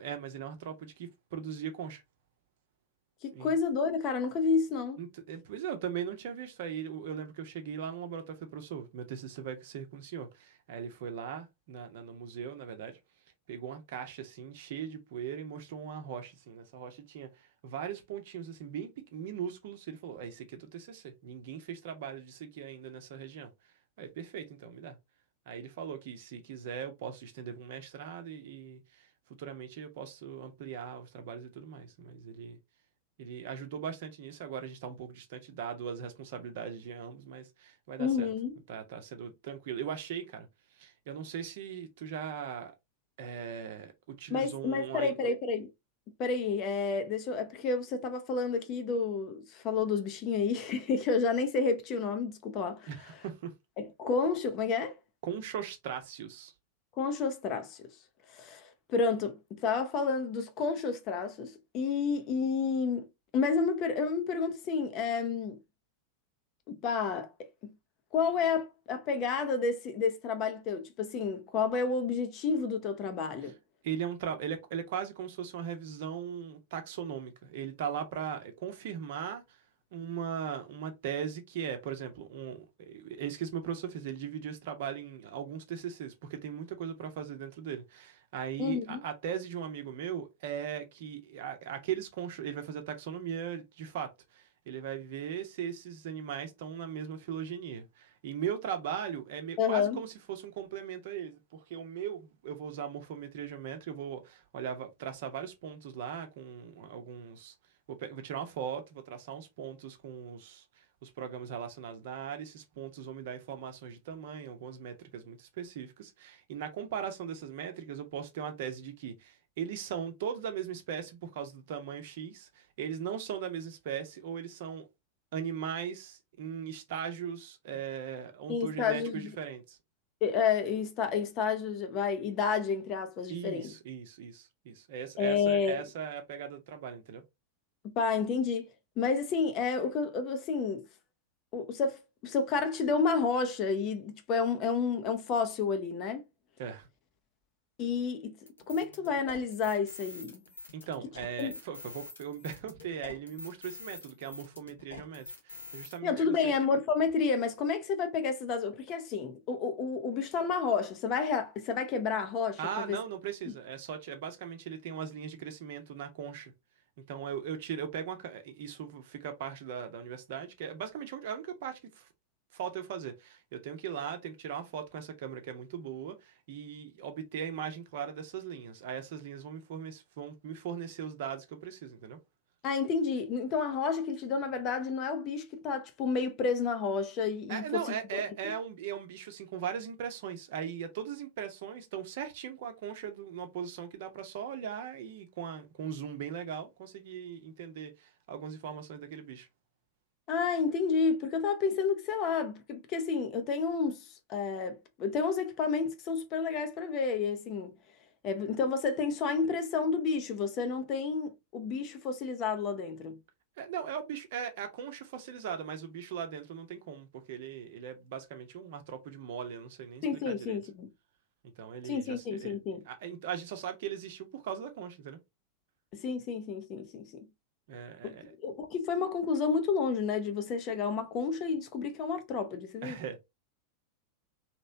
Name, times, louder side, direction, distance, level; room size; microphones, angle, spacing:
voice 1, 0.0-2.0 3.3-3.5 5.0-13.0 13.5-23.5 24.0-25.0 25.5-29.1 29.4-32.6 33.2-38.3 38.7-40.5 40.8-42.7 43.2-45.1 52.9-53.5 55.2-56.5 73.4-73.5 73.8-79.4 79.9-107.5 107.9-124.9 125.3-129.8 133.3-137.2 146.6-146.9 150.7-156.1 156.4-156.5 162.6-166.5 167.1-172.1 172.5-182.2 187.5-199.5 213.6-220.6 221.6-222.6 222.9-225.2 227.7-228.3 232.8-233.3, right 8 dB, 55° right, 0.7 m, -39 dB
voice 2, 3.2-5.0 38.0-38.5 44.3-45.7 46.2-52.9 53.8-54.9 57.0-57.9 58.3-63.1 63.3-65.6 66.7-67.3 67.6-67.7 68.1-73.6 88.6-89.0 99.6-100.0 128.5-129.3 130.2-133.7 135.2-135.8 138.0-138.7 139.0-140.8 141.5-146.2 147.8-148.3 148.7-150.4 151.4-151.5 156.0-162.6 162.9-163.0 182.6-188.5 200.3-207.8 208.2-213.2 220.0-220.9 221.8-222.8 225.9-227.2 228.0-228.1 228.4-233.0, left 5 dB, 35° left, 0.7 m, -30 dB
sound 1, 148.5-156.0, left 3 dB, 75° left, 1.0 m, -46 dB
3.1 x 2.9 x 2.7 m
figure-of-eight pair, 90°, 0 cm